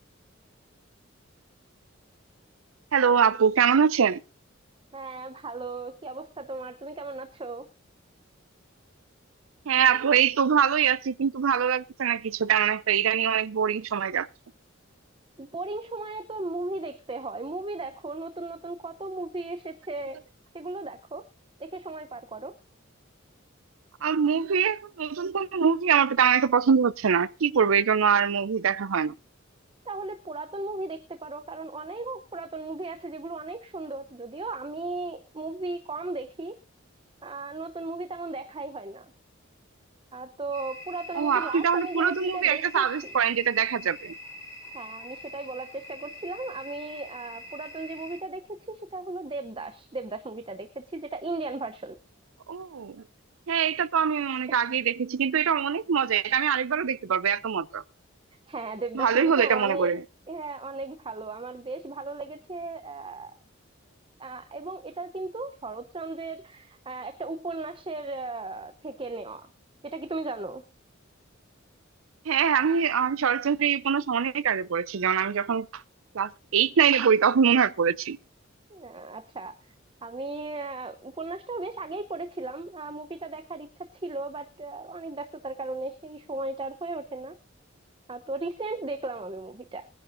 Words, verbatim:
Hello আপু, কেমন আছেন? হ্যাঁ, ভালো। কি অবস্থা তোমার? তুমি কেমন আছো? হ্যাঁ আপু, এই তো ভালোই আছি, কিন্তু ভালো লাগতেছে না কিছু তেমন একটা। ইদানিং অনেক বোরিং সময় যাচ্ছে। বোরিং সময়ে তো মুভি দেখতে হয়। মুভি দেখো, নতুন নতুন কত মুভি এসেছে, সেগুলো দেখো, দেখে সময় পার করো। আর মুভি, নতুন কোন মুভি আমার তো তেমন একটা পছন্দ হচ্ছে না, কি করবো, এই জন্য আর মুভি দেখা হয় না। তাহলে পুরাতন মুভি দেখতে পারো, কারণ অনেক পুরাতন মুভি আছে যেগুলো অনেক সুন্দর। যদিও আমি মুভি কম দেখি, আহ, নতুন মুভি তেমন দেখাই হয় না। আহ, তো পুরাতন ও, মুভি আপনি লাস্ট তাহলে আমি যে পুরাতন মুভিটা মুভি একটা সাজেস্ট দেখেছি, করেন যেটা দেখা যাবে। হ্যাঁ আমি সেটাই বলার চেষ্টা করছিলাম। আমি আহ, পুরাতন যে মুভিটা দেখেছি সেটা হলো দেবদাস। দেবদাস মুভিটা দেখেছি, যেটা ইন্ডিয়ান ভার্সন। ও হ্যাঁ, এটা তো আমি অনেক আগেই দেখেছি, কিন্তু এটা অনেক মজা, এটা আমি আরেকবারও দেখতে পারবো, এত মজা। হ্যাঁ, দেবদাস ভালোই হলো মুভিটা এটা মনে অনেক, করে। হ্যাঁ অনেক ভালো, আমার বেশ ভালো লেগেছে। আহ, আহ, এবং এটা কিন্তু শরৎচন্দ্রের আহ, একটা উপন্যাসের আহ, থেকে নেওয়া। এটা কি তুমি জানো? হ্যাঁ, আমি আমি শরৎচন্দ্রের এই উপন্যাস অনেক আগে পড়েছি, যেমন আমি যখন ক্লাস এইট নাইনে পড়ি তখন মনে হয় পড়েছি। আহ, আচ্ছা। আমি আহ, উপন্যাসটা বেশ আগেই পড়েছিলাম, মুভিটা দেখার ইচ্ছা ছিল, বাট অনেক ব্যস্ততার কারণে সেই সময়টা আর হয়ে ওঠে না। আহ, তো রিসেন্ট দেখলাম আমি মুভিটা।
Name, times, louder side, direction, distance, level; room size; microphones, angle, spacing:
voice 1, 2.9-4.2 9.7-14.3 24.0-29.2 41.1-44.1 52.5-53.0 53.5-57.8 58.9-60.0 72.3-75.8 76.1-78.2, right 7 dB, 85° right, 0.5 m, -23 dB
voice 2, 4.9-7.7 15.4-20.2 20.5-21.2 21.6-22.5 29.9-36.5 37.2-39.1 40.1-42.8 44.7-52.0 58.5-59.9 60.3-63.3 64.2-69.5 69.8-70.6 78.7-79.6 80.0-83.7 83.9-87.3 88.1-89.9, right 2 dB, 25° right, 0.8 m, -36 dB
sound 1, 40.5-48.2, left 1 dB, 15° left, 6.4 m, -44 dB
21.5 x 10.5 x 2.6 m
head